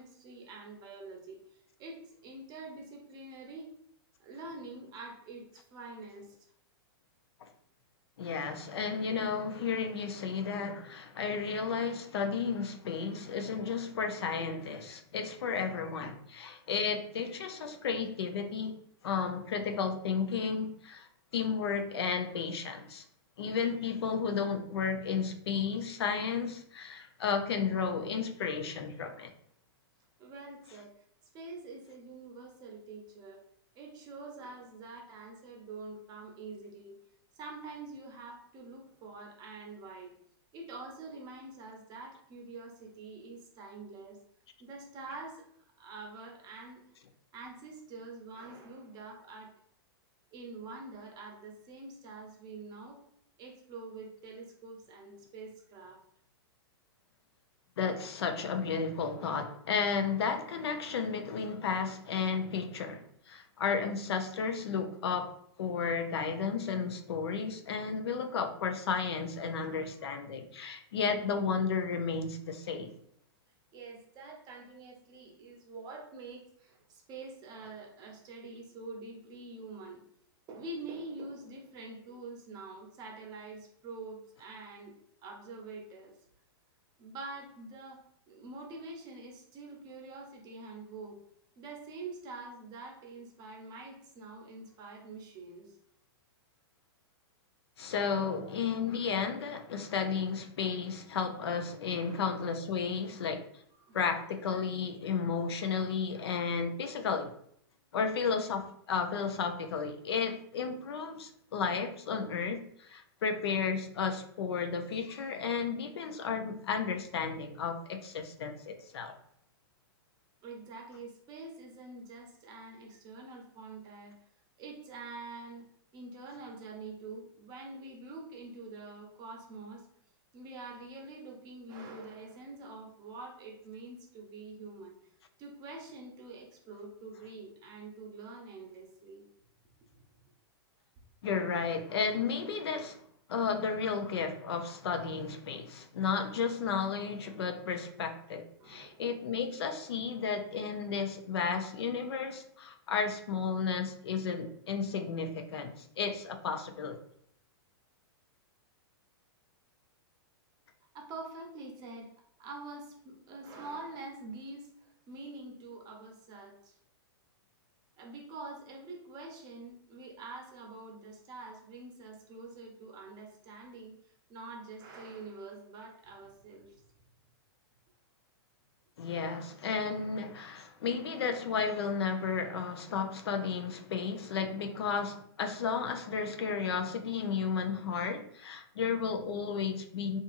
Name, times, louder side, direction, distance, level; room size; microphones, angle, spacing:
voice 1, 0.0-3.7 4.2-6.4 30.2-31.0 31.3-33.4 33.7-37.0 37.4-40.1 40.5-44.2 44.6-45.4 45.8-46.8 47.3-49.5 50.3-53.0 53.4-56.0 69.6-69.9 73.7-80.0 80.5-84.9 85.2-86.1 87.0-88.0 88.3-91.2 91.6-95.8 98.1-98.3 101.9-102.2 103.8-104.0 120.4-124.2 124.6-125.7 125.9-129.9 130.3-134.9 135.4-139.2 148.6-149.0 160.9-162.1 162.4-166.8 168.0-176.8, right 3 dB, 30° right, 0.8 m, -46 dB
voice 2, 8.2-18.7 19.0-23.0 23.4-29.3 57.8-65.3 65.6-72.9 97.8-103.5 103.9-107.3 107.9-119.2 141.2-143.0 143.3-157.0 179.0-190.2, left 6 dB, 80° left, 0.5 m, -33 dB
2.8 x 2.5 x 2.5 m
hypercardioid pair, 120°, 13 cm